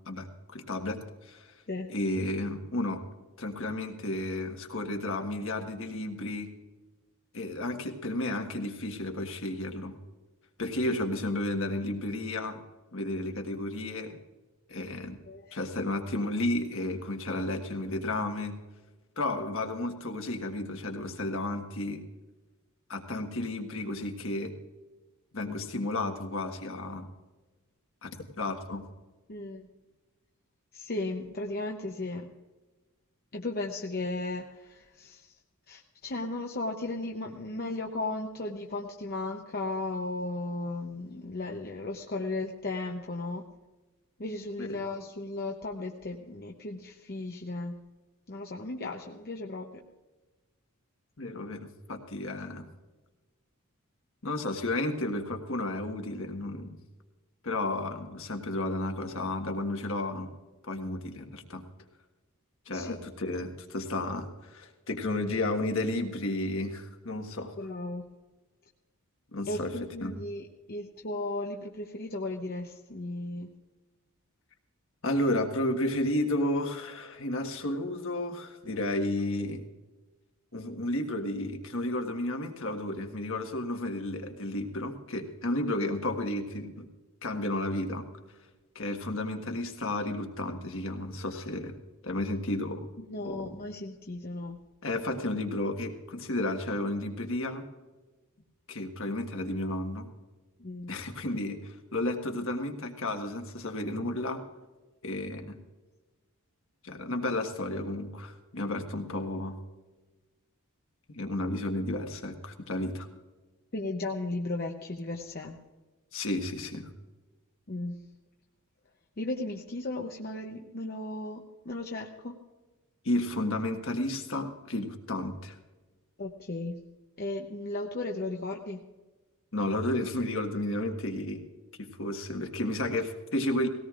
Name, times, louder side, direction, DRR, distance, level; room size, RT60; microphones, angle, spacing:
voice 1, 0.1-1.5 1.9-3.0 3.4-6.5 7.3-10.0 10.6-12.6 12.9-14.2 14.7-15.2 15.5-18.5 19.2-22.0 22.9-24.5 25.3-27.1 28.0-28.8 44.6-44.7 51.2-52.7 54.2-56.8 57.4-60.3 60.7-61.6 62.7-67.7 69.3-69.7 70.0-70.1 75.0-79.6 80.5-86.9 87.2-88.0 88.7-91.8 92.0-92.9 93.2-93.5 94.8-97.7 98.7-100.1 100.9-104.4 105.0-105.6 106.8-109.6 111.1-113.1 116.1-116.9 123.0-125.6 129.5-131.4 131.8-133.7, left 1 dB, 60° left, 4 dB, 1.5 m, -32 dB
voice 2, 15.2-15.6 29.3-29.7 30.7-32.3 33.3-35.3 35.7-43.4 44.2-47.8 48.3-49.8 62.7-63.0 67.6-68.0 69.5-73.5 93.0-94.6 100.6-101.0 113.7-115.6 117.7-118.1 119.2-122.4 126.2-126.8 127.2-128.8, left 2 dB, 45° left, 1 dB, 0.8 m, -35 dB
19.5 x 17.5 x 2.5 m, 1.2 s
head